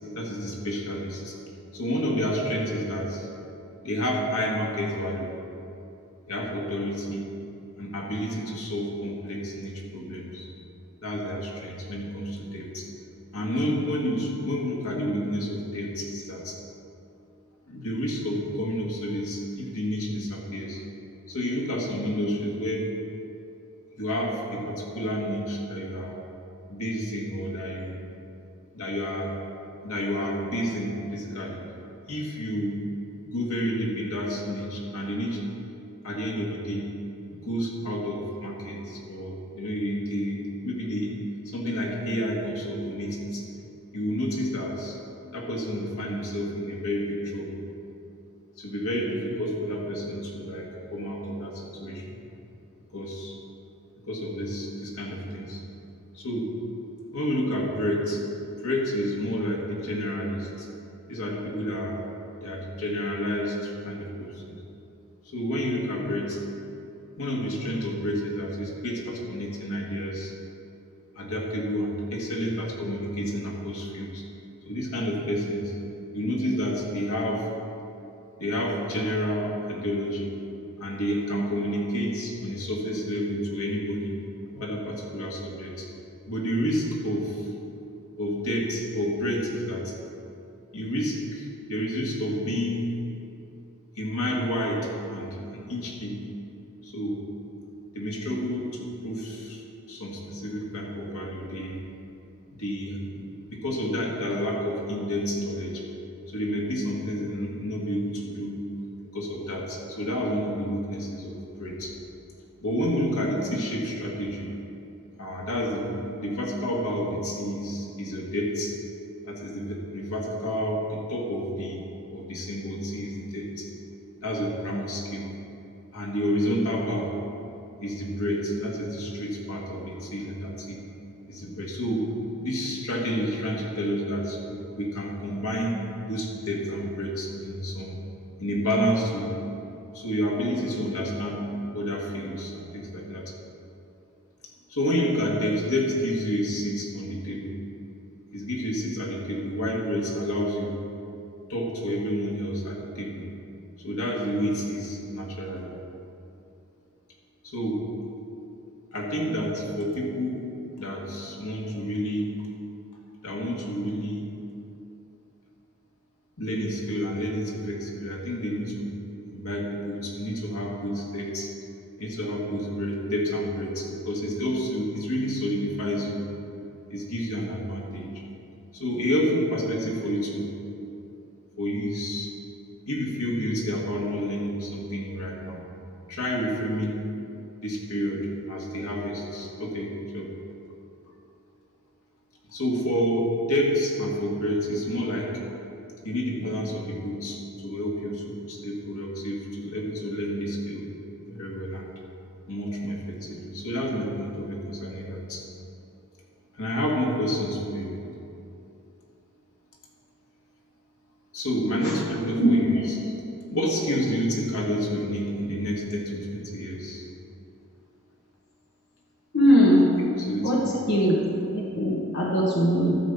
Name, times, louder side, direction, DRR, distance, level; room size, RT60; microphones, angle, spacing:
voice 1, 0.1-1.3 1.7-3.3 3.8-5.3 6.3-7.3 7.8-10.5 11.0-12.9 13.3-16.6 17.7-20.8 21.3-22.9 24.0-26.2 26.7-28.0 28.7-29.4 29.8-31.6 32.1-32.8 33.3-35.4 36.0-36.9 37.3-41.1 41.5-43.4 43.9-45.0 45.3-47.6 48.6-52.2 52.9-53.4 54.1-55.6 56.1-56.5 57.1-58.2 58.6-60.7 61.1-62.0 62.4-64.6 65.3-66.4 67.2-70.3 71.2-74.2 74.7-75.7 76.1-77.5 78.4-80.3 80.8-84.1 84.5-85.9 86.3-87.5 88.2-89.9 90.7-92.9 94.0-96.2 96.8-97.2 97.9-99.6 99.9-101.8 102.5-103.2 103.5-105.8 106.3-108.6 109.1-111.9 112.6-114.5 115.2-118.7 119.2-121.8 122.1-123.7 124.2-125.3 125.9-127.1 127.8-130.8 131.3-132.0 132.4-138.0 138.4-139.3 139.9-141.5 141.7-143.3 144.7-147.5 148.3-150.7 151.5-153.3 153.8-155.8 157.4-157.8 158.9-160.4 160.8-162.3 163.2-164.3 166.4-168.9 169.3-171.5 172.0-176.2 176.9-178.1 178.7-180.5 181.6-182.3 182.9-185.6 186.1-187.0 187.6-190.3 192.5-195.3 196.0-200.9 201.3-201.9 202.5-205.4 206.5-207.9 211.3-213.1 213.5-217.0 220.0-220.6 220.9-221.0, equal, 85° left, -2 dB, 1.9 m, -29 dB
voice 2, 212.4-212.9 219.3-219.9 220.4-220.6 220.9-221.1 221.5-223.0, equal, 50° left, -3 dB, 1.3 m, -20 dB
12.5 x 5.2 x 7.1 m, 2.7 s
head